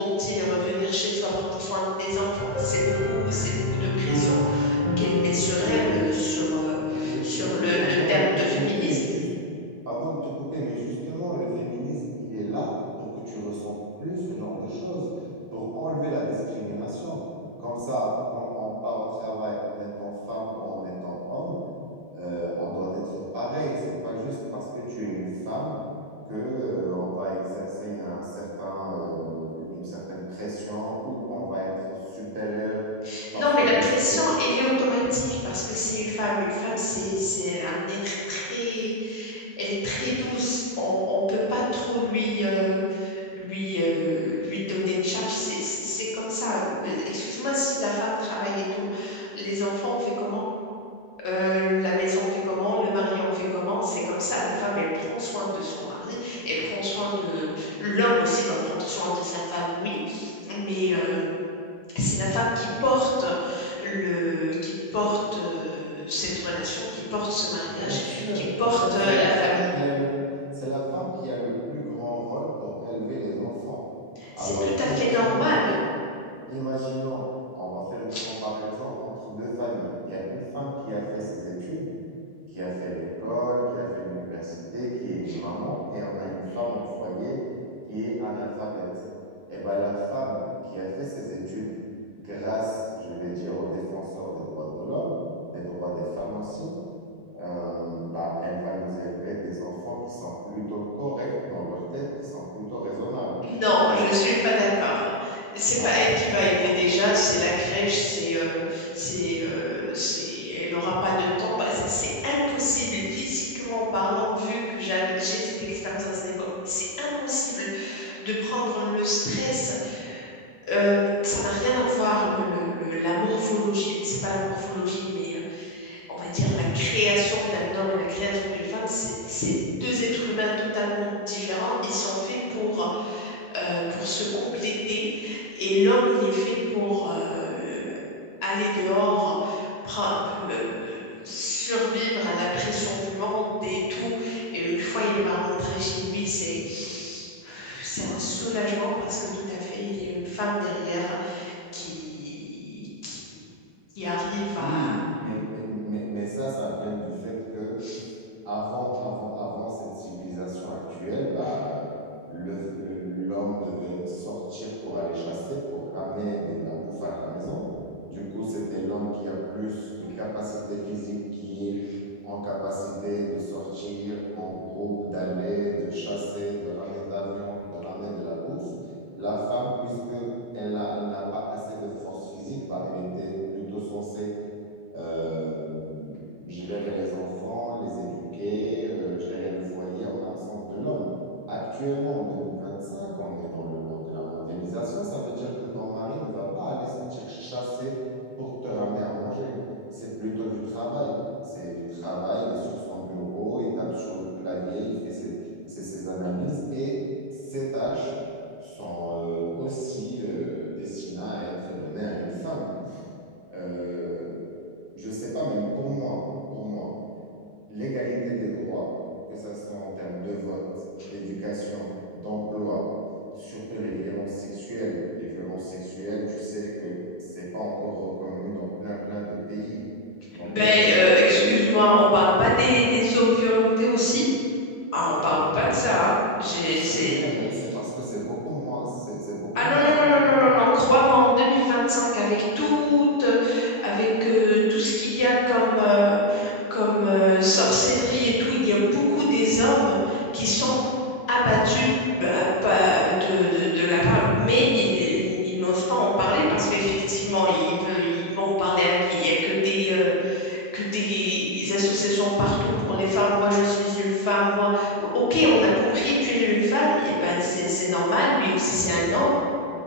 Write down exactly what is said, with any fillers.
volontiers revenir chez toi pour prendre soin de tes enfants. C'est beaucoup, c'est beaucoup de pression qu'elle met sur elle, euh, sur, euh, sur le, le terme de féminisme. Avant de te couper, mais justement, le féminisme, il est là pour que tu ressentes plus ce genre de choses, pour enlever la discrimination. Comme ça, quand on part au travail en étant femme ou en étant homme, euh, on doit être pareil. C'est pas juste parce que tu es une femme que euh, on va exercer un certain, euh, une certaine pression ou on va être supérieur Non, parce mais la que pression, c'est elle est automatique parce que c'est une femme. Une femme, c'est c'est un être très, elle est très douce. On ne peut pas trop lui, euh, lui, euh, lui donner de charge. C'est c'est- c'est comme ça. Euh, Excuse-moi si la femme travaille et tout. Les enfants, on fait comment? Euh, la maison, on fait comment? Le mari, on fait comment? C'est comme ça. La femme, elle prend soin de son mari. Elle prend soin de l'homme aussi, doit prendre soin de sa femme, oui. Mais euh, c'est la femme qui porte le, qui porte euh, cette relation, qui porte ce bien mariage, sûr, qui ça porte c'est euh, la la femme famille. qui a le, c'est la femme qui a le plus grand rôle pour élever les enfants. C'est tout Alors à fait imaginons, normal. imaginons, on va faire une comparaison entre deux familles. Il y a une femme qui a fait ses études, qui a fait l'école, qui a fait l'université, qui est une maman, et on a une femme au foyer qui est analphabète. Et bien la femme qui a fait ses études grâce, je vais dire, aux défenseurs des droits de l'homme, des droits des femmes aussi, euh, bah, elle va nous élever des enfants qui sont plutôt corrects dans leur tête, qui sont plutôt raisonnables. Non, je ne suis pas d'accord. C'est pas elle qui va aider déjà, c'est la crèche, c'est, euh, c'est, euh, c'est, elle n'aura pas de temps. Bah, c'est c'est impossible, physiquement parlant, vu que j'ai j'ai cette expérience à cette époque, c'est impossible de prendre le stress. Euh, ça n'a rien à voir, le, le- le- la morphologie, c'est pas la morphologie, mais euh, on va dire la création d'un homme et la création d'une femme, c'est c'est deux êtres humains totalement différents. Ils sont faits pour, euh, pour se compléter. Et l'homme, il est fait pour euh, aller dehors, prendre, euh, survivre à la pression du monde et tout. Et une fois il va rentrer chez lui, c'est c'est un soulagement parce que tout à fait, il y a une femme derrière qui, qui, qui arrive à... Oui, mais, mais, mais, mais ça, ça vient du fait que avant, avant, avant cette civilisation actuelle, bah, le- le- l'homme devait sortir pour aller chasser, pour amener de la bouffe à la maison. Du coup, c'était l'homme qui a plus une capacité physique, qui est en capacité de sortir en groupe, d'aller, de chasser, de ramener de la viande, de ramener de la bouffe. La femme, puisque elle a- elle n'a pas assez de force physique, bah, elle était plutôt censée euh, gérer les enfants, les éduquer, euh, gérer le foyer en l'absence de l'homme. Actuellement, en deux mille vingt-cinq, on est dans le monde de la mondialisation, ça veut dire que ton mari ne va pas aller sortir chasser pour te ramener à manger. C'est plutôt du travail. C'est du travail, il est sur son bureau, il tape sur le clavier, il fait ses, ses- ses analyses et ses tâches sont euh, aussi euh, destinées à être données à une femme. Euh, je sais pas, mais pour moi, pour moi, l'égalité des droits, que ce soit en termes de vote, d'éducation, d'emploi, surtout les violences sexuelles. Les violences sexuelles, tu sais que c'est pas encore reconnu dans plein plein de pays. Dans Ben, plein plein de euh, pays. excuse-moi, on parle pas des, des hommes violentés aussi? Ah, on parle pas de ça, hein. Je J'ai, sais c'est... bien, mais c'est parce que c'est beaucoup moins, c'est c'est beaucoup Ah non, non, moins non, non, non, non, non, crois-moi, en deux mille vingt-cinq, avec tout, euh, avec euh, tout ce qu'il y a comme, euh, comme euh, sorcellerie et tout, il y a beaucoup des hommes qui sont abattus bah, pas de, de, de la part, mais ils, ils n'osent pas en parler parce qu'effectivement, ils veulent, ils vont parler à qui? Il n'y a que des, euh, que des associations partout pour les femmes. Moi, je suis une femme, moi. Ok, on a compris, tu es une femme, et ben c'est c'est normal, lui aussi c'est un homme.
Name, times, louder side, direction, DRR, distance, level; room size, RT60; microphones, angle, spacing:
voice 1, 0.0-9.0 33.0-50.4 51.2-61.3 61.9-69.5 74.2-75.8 78.1-78.2 103.4-120.3 120.7-138.0 138.4-153.4 154.0-155.0 157.8-158.0 230.4-234.2 234.9-237.2 239.6-250.9 251.3-269.3, left 1 dB, 85° left, -5 dB, 0.9 m, -24 dB
sound 1, 2.3-7.9, left 2 dB, 30° left, 0.8 m, -27 dB
voice 2, 6.9-9.3 9.9-12.7 13.0-15.1 15.5-17.2 17.6-21.6 22.1-25.8 26.3-32.8 33.3-34.3 67.6-70.1 70.5-73.8 74.3-75.6 76.5-77.2 77.5-81.9 82.5-87.4 87.9-88.9 89.5-91.7 92.1-95.1 95.5-96.7 97.3-103.4 103.8-104.0 105.8-105.9 106.6-106.7 154.5-158.1 158.4-161.9 162.3-167.6 168.1-171.8 172.2-178.7 179.2-184.3 184.9-191.1 191.5-197.9 198.4-199.5 199.9-201.2 201.5-205.4 205.7-207.0 207.5-208.1 208.6-213.0 213.5-214.4 214.9-216.2 216.5-216.9 217.7-218.9 219.3-220.6 221.0-222.8 223.4-229.8 230.3-231.6 235.1-235.8 236.9-239.9 240.2-240.5, right 1 dB, 65° right, -7 dB, 0.8 m, -31 dB
2.3 x 2.2 x 2.6 m, 2.4 s
omnidirectional pair, 1.0 m